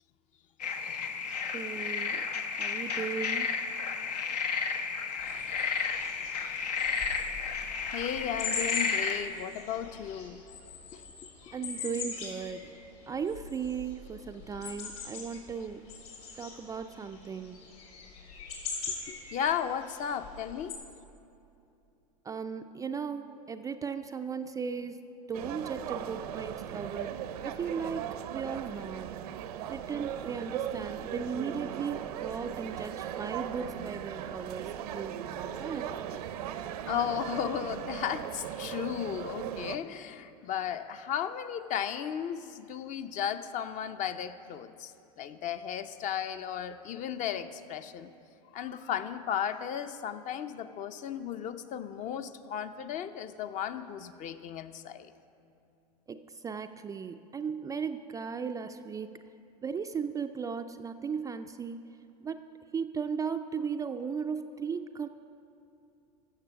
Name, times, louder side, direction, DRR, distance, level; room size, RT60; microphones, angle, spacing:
sound 1, 0.6-9.2, left 5 dB, 85° left, 0.9 m, -32 dB
voice 1, 1.5-2.2 2.6-3.5 11.5-12.7 13.1-15.8 16.4-17.6 22.2-25.0 25.3-29.1 29.7-35.9 56.1-59.1 59.6-61.9 62.2-65.1, right 6 dB, 15° right, 7 dB, 0.3 m, -36 dB
sound 2, 5.2-20.7, left 4 dB, 70° left, 3.3 m, -42 dB
voice 2, 7.9-10.5 10.9-11.0 11.4-11.6 14.8-14.9 19.1-20.7 36.9-48.1 48.5-55.1, left 9 dB, 40° left, 10 dB, 0.6 m, -35 dB
sound 3, 25.3-39.8, right 10 dB, 75° right, 0.7 m, -38 dB
14.5 x 6.7 x 5.9 m, 2.7 s
hypercardioid pair, 100°, 20 cm